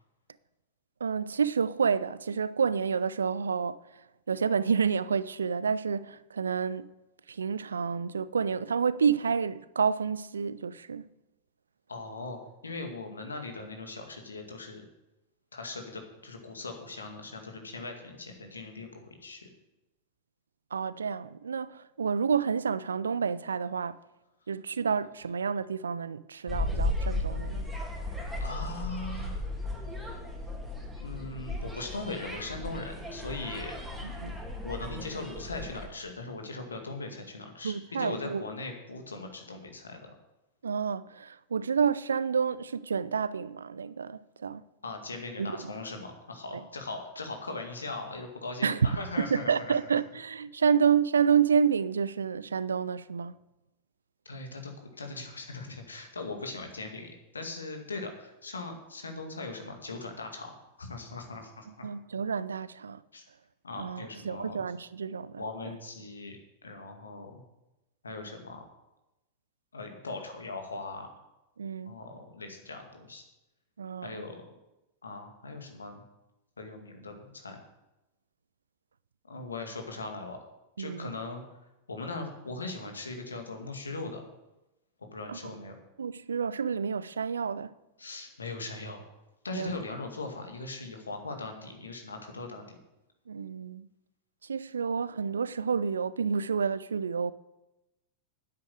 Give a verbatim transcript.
嗯，其实会的。其实过年有的时候，有些本地人也会去的，但是可能平常就过年他们会避开高峰期，就是。哦，因为我们那里的那种小吃街都是，它设立的就是古色古香的，实际上都是偏外地人建，本地人并不会去。哦，这样。那我如果很想尝东北菜的话，就是去到什么样的地方能吃到比较正宗的一点？啊，嗯，我不是东北人，我是山东人，所以我能够接受鲁菜去哪儿吃，但是我接受不了东北菜去哪儿吃。毕竟我在国内不怎么吃东北菜的。哦，我知道山东是卷大饼嘛，那个叫。啊，煎饼里拿葱是吗？啊，好，这好，这好刻板印象啊，我一会儿不高兴了。山东山东煎饼就是山东的是吗？对，他都他都喜欢山东煎，但我不喜欢煎饼。但是对了，上山东菜有什么九转大肠嗯，九转大肠。啊？嗯，有什喜会喜么欢吃这种的。黄焖鸡，然后还有什么呃爆炒腰花，嗯。哦，类似这样的东西。还嗯。有啊，还有什么很有名的鲁菜？嗯，我也说不上来了。就可嗯。能我们那儿我很喜欢吃一个叫做木须肉的，我不知道你吃过没有？木须肉是不是里面有山药的？没有山药，但是它有两种做法，一个是以黄瓜当底，一个是拿土豆当底。嗯，其实我很多时候旅游并不是为了去旅游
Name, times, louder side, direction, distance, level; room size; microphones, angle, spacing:
voice 1, 1.0-3.8 4.3-6.9 7.3-11.1 20.7-24.0 24.5-27.6 34.0-34.3 37.6-38.4 40.6-44.6 45.4-45.7 48.6-48.9 49.3-53.4 61.8-63.0 63.8-65.4 71.6-72.0 73.8-74.2 80.8-81.1 85.3-85.4 86.0-87.7 89.5-89.7 93.3-93.9 94.4-97.3, right 6 dB, 70° right, 0.5 m, -29 dB
voice 2, 11.9-14.8 15.5-19.5 28.4-29.3 31.0-33.8 34.6-40.1 44.8-49.8 54.3-61.9 63.1-63.2 63.6-64.6 65.4-67.4 68.0-68.6 69.7-71.1 71.9-73.2 74.0-74.5 75.0-76.0 76.6-77.6 79.2-80.4 80.8-81.4 81.9-84.2 85.0-85.7 88.0-89.0 89.4-92.8, left 3 dB, 75° left, 2.1 m, -40 dB
Kids in the playground, 26.5-35.9, left 1 dB, 5° right, 3.0 m, -35 dB
9.8 x 8.3 x 7.9 m
figure-of-eight pair, 90°, 0 cm